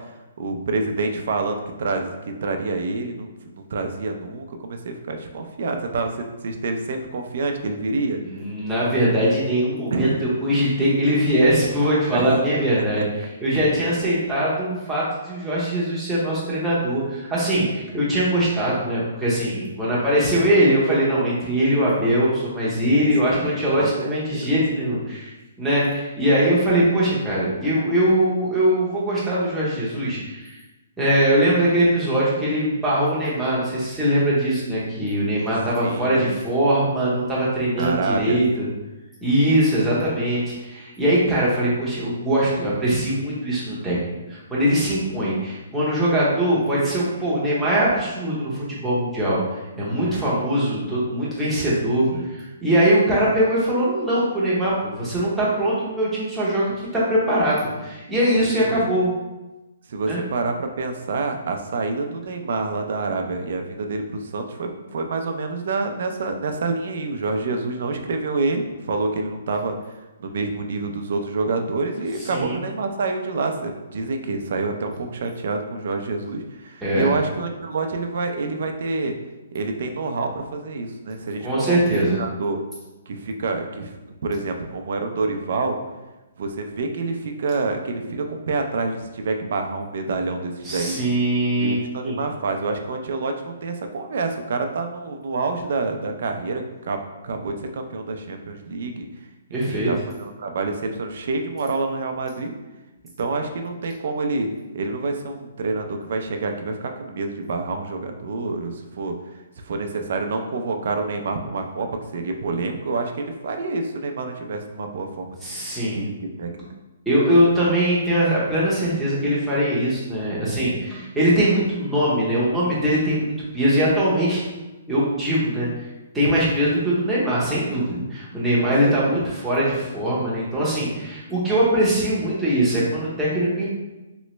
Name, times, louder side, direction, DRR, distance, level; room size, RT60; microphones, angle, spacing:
voice 1, 0.0-8.2 9.9-10.2 12.1-12.6 13.0-13.1 23.3-24.5 35.8-36.4 37.8-38.4 52.0-52.4 58.6-58.8 59.9-69.8 70.2-79.1 79.5-81.8 82.2-82.6 83.1-84.0 84.2-85.8 86.4-91.0 91.6-99.1 99.5-102.5 103.2-104.5 104.7-115.4 115.9-116.6 117.5-117.6 128.6-129.3, right 3 dB, 50° right, 5 dB, 0.4 m, -27 dB
voice 2, 8.2-13.0 13.4-25.3 25.6-30.6 31.0-38.7 39.2-44.0 44.3-49.4 49.8-56.6 56.9-59.1 60.0-60.2 72.3-72.6 76.8-77.1 81.4-82.2 90.6-91.8 92.0-92.2 99.5-99.9 115.4-116.1 117.1-124.4 124.9-125.7 126.1-133.8, right 1 dB, 5° right, -9 dB, 0.7 m, -21 dB
3.1 x 3.0 x 3.1 m, 1.1 s
hypercardioid pair, 170°, 0 cm